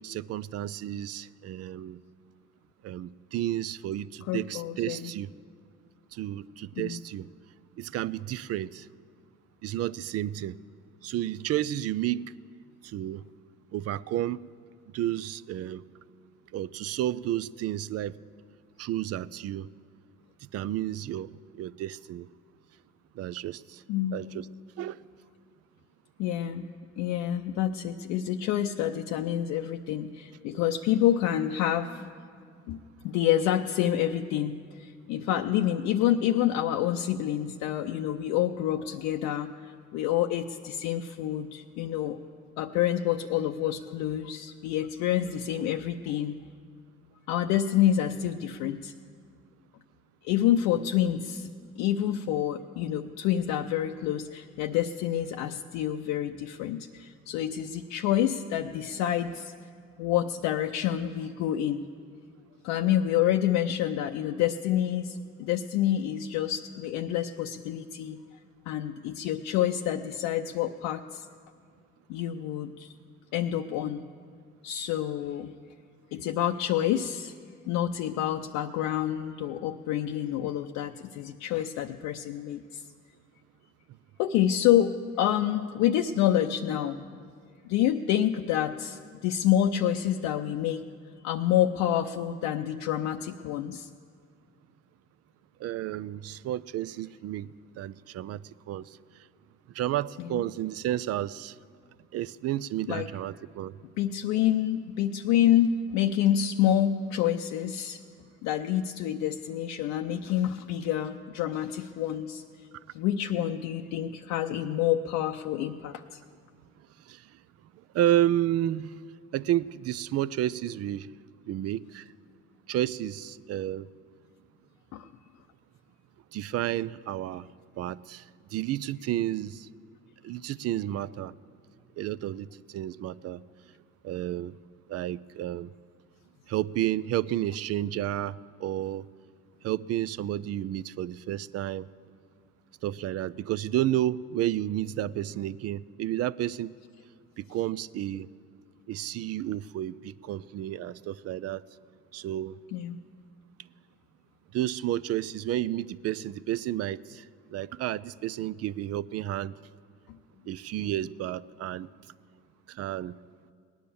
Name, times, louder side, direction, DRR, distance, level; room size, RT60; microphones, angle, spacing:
voice 1, 0.0-2.0 2.8-5.3 6.1-7.3 7.8-8.9 9.6-10.6 11.0-12.3 12.8-13.2 13.7-14.5 14.9-15.8 16.5-18.2 18.8-19.7 20.4-22.3 23.2-23.8 24.1-24.5 24.8-25.0 95.6-99.0 99.7-101.6 102.1-103.7 117.1-117.2 117.9-119.0 119.3-121.1 121.5-122.1 122.7-123.9 126.3-127.5 127.8-128.3 128.5-129.7 130.2-131.3 132.0-133.4 134.0-134.6 134.9-135.7 136.5-139.1 139.6-141.9 142.8-146.7 147.4-148.3 148.9-151.6 152.1-152.6 154.5-159.5 160.5-161.9 162.7-163.1, right 13 dB, 55° right, 19 dB, 0.5 m, -31 dB
voice 2, 4.3-5.1 6.8-7.0 23.9-24.2 26.2-26.6 27.0-32.1 32.7-42.2 42.6-46.4 47.3-48.9 50.2-51.5 51.8-59.5 60.0-61.8 62.6-68.2 68.7-71.2 72.1-72.9 73.3-74.0 74.6-75.5 76.1-77.3 77.7-82.8 84.2-87.0 87.6-90.8 91.2-93.9 100.2-100.4 102.9-103.1 104.0-108.0 108.4-112.4 112.9-116.2 124.9-125.1 152.7-153.0, left 11 dB, 75° left, 4 dB, 0.6 m, -28 dB
18.5 x 10.0 x 7.0 m, 2.2 s
hypercardioid pair, 65°, 30 cm